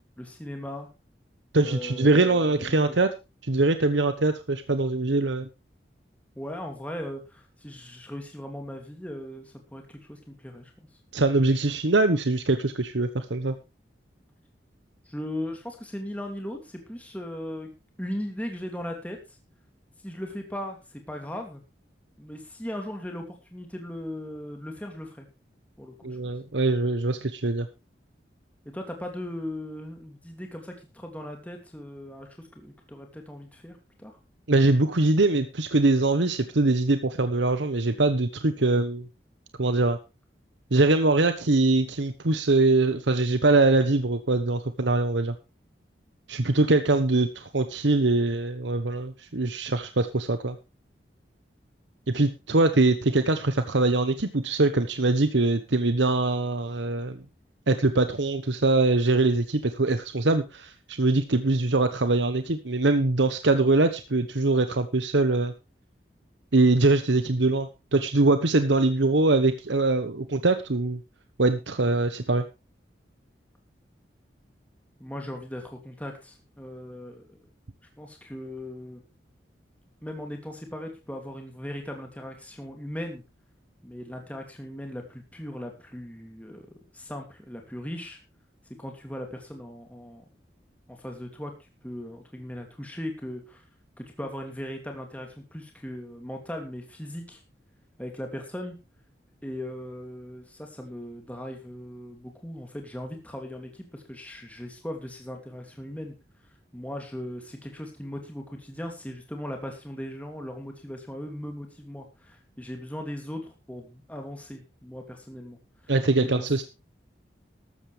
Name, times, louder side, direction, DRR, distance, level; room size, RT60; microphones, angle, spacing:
voice 1, 0.2-0.9 1.6-3.0 6.3-10.9 15.0-17.7 18.0-19.2 20.0-21.6 22.2-25.3 25.8-26.3 28.7-34.2 75.0-77.4 78.0-79.0 80.0-83.2 83.8-86.7 86.9-88.2 88.8-90.2 90.9-91.5 91.8-93.6 94.0-97.4 98.0-98.8 99.4-106.1 106.7-115.6 115.8-116.5, left 1 dB, 10° left, 3 dB, 2.7 m, -38 dB
voice 2, 1.5-3.1 3.5-5.5 11.1-13.5 26.0-27.7 34.5-39.0 39.6-40.0 40.7-45.3 46.3-50.6 52.1-57.2 57.7-65.5 66.5-71.0 71.4-72.4 115.9-116.6, right 2 dB, 85° right, 10 dB, 1.1 m, -23 dB
14.0 x 13.0 x 3.3 m, 0.27 s
head